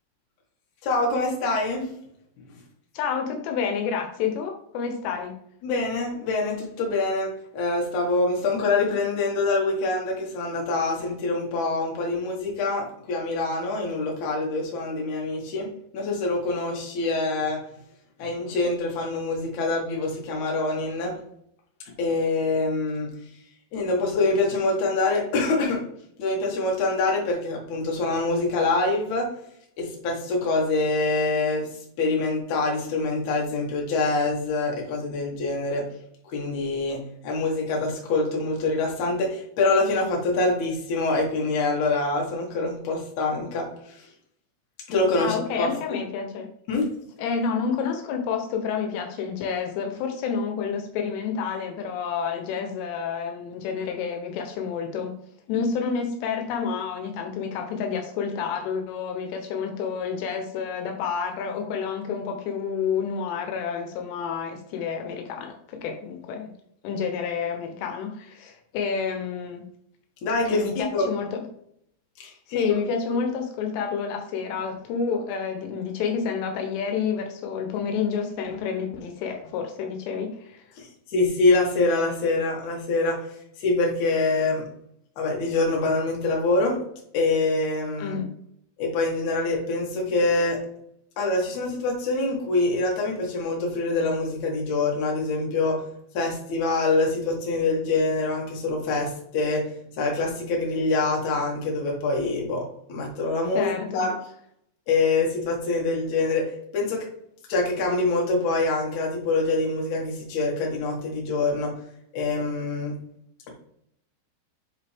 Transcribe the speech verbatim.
Ciao, come stai? Ciao, tutto bene, grazie. Tu come stai? Bene, bene, tutto bene. Eh, stavo, mi sto ancora riprendendo dal weekend che sono andata a sentire un po', un po' di musica qui a Milano, in un locale dove suonano dei miei amici. Non so se lo conosci, è, è in centro e fanno musica dal vivo, si chiama Ronin. E, e niente, è un posto dove mi piace molto andare, dove mi piace molto andare perché appunto suonano musica live e spesso cose sperimentali, strumentali, ad esempio jazz e cose del genere. Quindi è musica d'ascolto molto rilassante, però alla fine ho fatto tardissimo e quindi allora sono ancora un po' stanca. Tu lo Ah, conosci il ok, anche a me posto? piace. Mm? Eh, no, non conosco il posto, però mi piace il jazz. Forse non quello sperimentale, però il jazz è un genere che mi piace molto. Non sono un'esperta, ma ogni tanto mi capita di ascoltarlo. Mi piace molto il jazz da bar o quello anche un po' più noir, insomma, in stile americano, perché comunque è un genere americano. Ehm, Dai, E, che mi piace figo! molto. Sì, mi Figo! piace molto ascoltarlo la sera. Tu eh, di- dicevi che sei andata ieri verso il pomeriggio, sempre di, di sera, forse dicevi? Sì, sì, la sera, la sera, la sera. Sì, perché, vabbè, di giorno banalmente lavoro e, Mm. e poi in generale penso che... Allora, ci sono situazioni in cui in realtà mi piace molto offrire della musica di giorno, ad esempio festival, situazioni del genere, o anche solo feste, sai, la classica grigliata anche dove poi, boh, mettono la Certo. musica e situazioni del genere. Penso che, cioè, che cambi molto poi anche la tipologia di musica che si cerca di notte e di giorno. Ehm,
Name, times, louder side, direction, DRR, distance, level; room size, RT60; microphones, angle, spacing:
voice 1, 0.8-1.9 5.6-15.7 15.9-17.6 18.2-21.2 22.0-23.1 23.7-25.8 26.2-29.3 29.8-31.7 32.0-35.9 36.2-44.0 44.9-46.0 46.7-46.9 70.2-71.1 72.2-72.8 80.8-83.3 83.6-84.6 85.2-86.8 87.1-88.2 88.8-90.6 91.2-95.8 96.1-99.6 100.0-104.1 104.9-107.1 107.5-111.7 112.1-112.9, left 3 dB, 55° left, -1 dB, 2.8 m, -25 dB
voice 2, 2.9-5.3 45.2-46.5 47.2-55.1 55.5-66.5 66.8-69.6 70.4-71.4 72.5-80.6 88.0-88.3 103.5-104.1, left 6 dB, 85° left, 4 dB, 3.1 m, -29 dB
10.5 x 4.1 x 3.5 m, 0.71 s
omnidirectional pair, 4.9 m